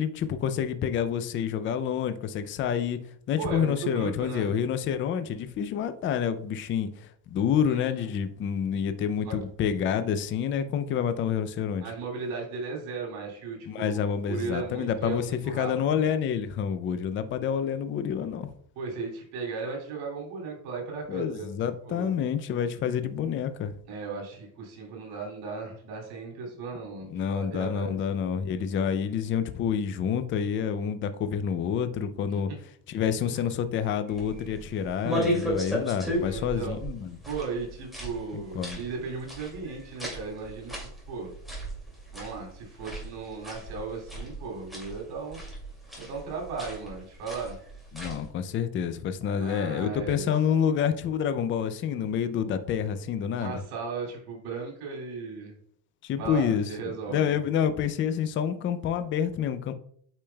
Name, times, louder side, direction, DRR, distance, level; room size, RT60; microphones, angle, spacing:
voice 1, 0.0-3.0 3.3-11.9 13.7-15.3 15.5-18.5 21.1-23.7 27.1-32.5 32.9-37.2 38.3-38.8 47.9-53.6 56.0-59.7, left 8 dB, 30° left, 10 dB, 0.3 m, -28 dB
voice 2, 3.4-4.5 7.7-8.1 9.3-9.4 11.8-16.1 18.7-21.5 21.8-22.1 23.9-27.9 32.3-32.4 33.2-33.6 36.2-36.8 37.3-40.7 41.1-41.3 42.1-45.4 46.0-47.6 49.3-50.4 53.4-55.5 56.1-57.4, right 4 dB, 80° right, -1 dB, 2.8 m, -36 dB
sound 1, 34.1-48.3, equal, ahead, 2.3 m, -36 dB
8.6 x 5.0 x 2.3 m, 0.63 s
cardioid pair, 150°, 48 cm